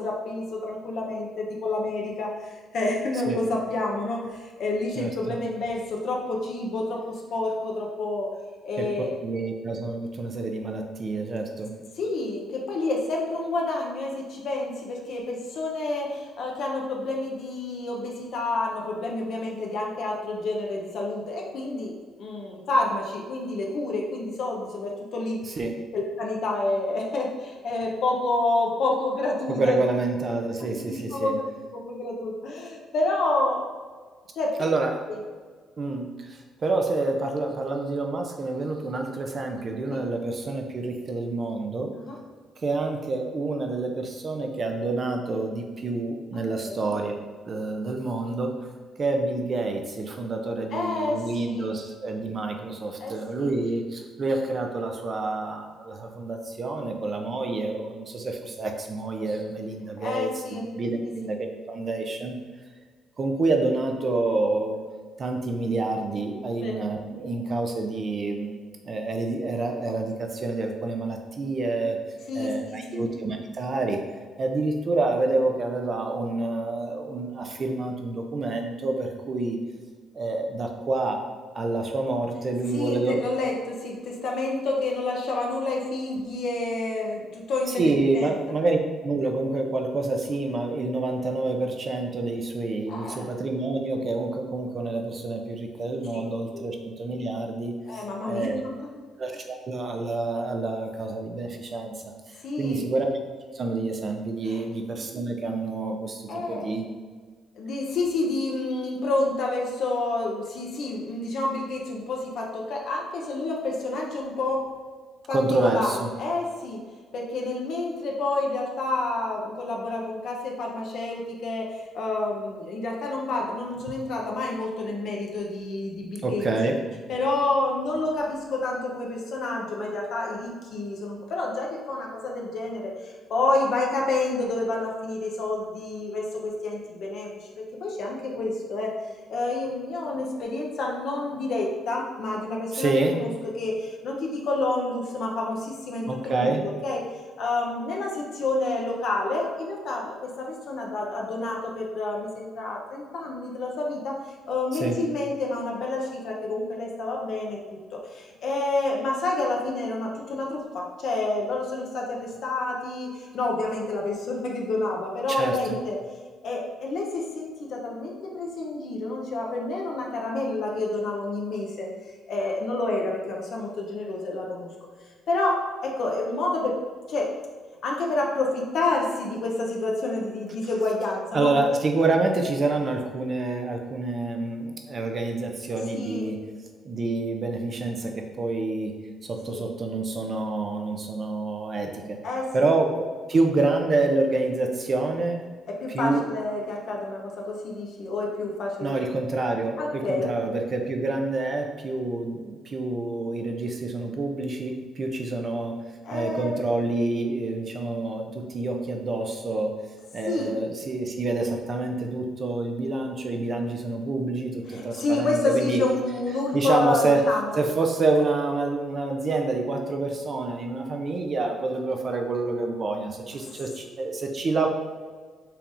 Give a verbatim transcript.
appeso tranquillamente, tipo l'America, eh, non lo Sì. sappiamo, no, e lì c'è il Certo. problema inverso: troppo cibo, troppo sporco, troppo Che poi ehm causano tutta una serie di malattie, certo. Sì, che poi lì è sempre un guadagno, eh, se ci pensi, perché persone, uhm, che hanno problemi di obesità, hanno problemi ovviamente di anche altro genere di salute e quindi, mhmm, farmaci, quindi le cure, quindi soldi, soprattutto lì Sì. che la sanità è è poco poco Poco gratuita. regolamentata, sì, sì, sì, sì. Poco gratuita. Però cioè Allora mh, però se parla parlando di Elon Musk mi è venuto un altro esempio di una Sì. delle persone più ricche del mondo, Ah-ah. che è anche una delle persone che ha donato di più nella storia, uhm, del mondo, che è Bill Gates, il fondatore di Eh sì. Windows e di Eh Microsoft. sì. Lui lui ha creato la sua la sua fondazione con la moglie, o non so se fosse ex moglie, Melinda Eh Gates, sì, Bill e sì, Melinda sì. Gates Foundation, con cui ha donato tanti miliardi a Sì. in in cause di, ehm, eredi era eradicazione di alcune malattie, Sì, ehm, sì, aiuti sì. umanitari e addirittura vedevo che aveva un un ha firmato un documento per cui, ehm, da qua alla sua morte lui Sì, te l'ho voleva letto, sì, il testamento che non lasciava nulla ai figli e tutto Sì, ma indipendente. magari nulla, comunque qualcosa sì, ma il novantanove per cento dei suoi del suo Eh. patrimonio, che è unque comunque una delle persone più ricche del mondo, Sì. oltre cento miliardi, Eh, mamma mia. ehm, lasciarla alla alla causa di beneficenza. Quindi Sì. sicuramente ci sono degli esempi di di persone che hanno questo tipo di Eh, di sì, sì, di, mhmm, impronta verso sì, sì, diciamo Bill Gates un po' si fa tocca anche se lui è un personaggio un po' Controverso. particolare. Eh sì, perché nel mentre poi in realtà collabora con case farmaceutiche, uhm, in realtà non vado non sono entrata mai molto nel merito di di Bill Gates, Okay. però non lo capisco tanto come personaggio, ma in realtà i ricchi sono un po' però già che fa una cosa del genere, poi vai capendo dove vanno a finire i soldi verso questi enti benefici, perché poi c'è anche questo, eh. Ehm, io io ho un'esperienza non diretta, ma di una persona che Sì. conosco che, non ti dico l'Onlus, ma famosissima in tutto il mondo, Okay. okay, uhm, nella sezione locale in realtà questa persona ha da ha donato per mi sembra trenta anni della sua vita, uhm, Sì. mensilmente, ma una bella cifra che comunque lei stava bene e tutto. Ehm, ma sai che alla fine era una tutta una truffa, cioè loro sono stati arrestati, no ovviamente la persona che donava, però Certo. niente. E e lei si è sentita talmente presa in giro, no, diceva: "Per me era una caramella che io donavo ogni mese", ehm, non lo era perché è una persona molto generosa e la conosco. Però ecco, è un modo per cioè anche per approfittarsi di questa situazione di di diseguaglianza, no, Allora, perché sicuramente ci saranno alcune alcune, mhmm, organizzazioni Sì. di di beneficenza che poi sotto, sotto non sono non sono etiche, Eh sì. però più grande è È l'organizzazione, più più facile che accada una cosa così dici, o è più No, facile il contrario, il okay, contrario, okay. perché più grande è, più più i registri sono pubblici, più ci sono, ehm, Eh controlli, ehm, diciamo tutti gli occhi addosso, ehm, Sì. si si vede esattamente tutto il bilancio, i bilanci sono pubblici, tutto è Sì, trasparente. questo sì, c'è Quindi un diciamo ultra se se legame. fosse una una un'azienda di quattro persone in una famiglia potrebbero fare quello che vogliono, se ci se ci ehm, se ci la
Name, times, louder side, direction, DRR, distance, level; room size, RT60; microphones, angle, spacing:
voice 1, 0.0-8.3 8.6-9.2 12.0-21.9 22.2-25.4 25.9-29.8 30.8-31.3 31.7-33.6 34.4-34.7 35.1-35.2 39.9-40.0 41.9-42.2 46.3-46.9 50.7-51.7 53.0-53.5 60.0-60.6 66.6-66.7 72.3-73.0 82.7-88.4 92.9-93.3 96.5-96.7 97.9-98.9 102.4-102.9 104.5-104.7 106.3-106.6 107.6-114.6 115.3-116.8 117.1-126.5 127.1-137.5 137.8-138.9 139.3-143.3 143.6-147.0 147.4-154.2 154.5-157.6 157.9-166.0 166.4-171.9 172.3-174.7 175.3-176.7 177.1-177.3 177.8-181.6 185.9-186.3 189.5-189.7 192.2-192.7 195.8-198.9 199.8-200.3 206.0-206.6 210.3-210.6 214.7-217.5, left 2 dB, 70° left, -1 dB, 0.8 m, -29 dB
voice 2, 9.2-11.7 25.5-25.8 29.5-31.3 34.6-35.0 35.8-41.9 42.6-47.1 47.4-48.5 49.0-62.4 63.2-64.8 65.2-72.0 72.3-74.0 74.4-79.6 80.1-81.3 81.5-83.2 87.7-98.6 99.2-103.1 103.5-106.9 115.3-116.1 126.2-126.8 142.7-143.2 146.1-146.6 154.8-154.9 165.3-165.8 181.3-186.4 186.8-188.9 189.2-192.2 192.5-195.4 195.9-196.2 198.8-205.8 206.1-209.7 210.1-215.8 216.5-217.2 217.6-224.7, right 3 dB, 45° right, 3 dB, 0.7 m, -27 dB
5.6 x 3.5 x 2.6 m, 1.5 s
cardioid pair, 90°, 0 cm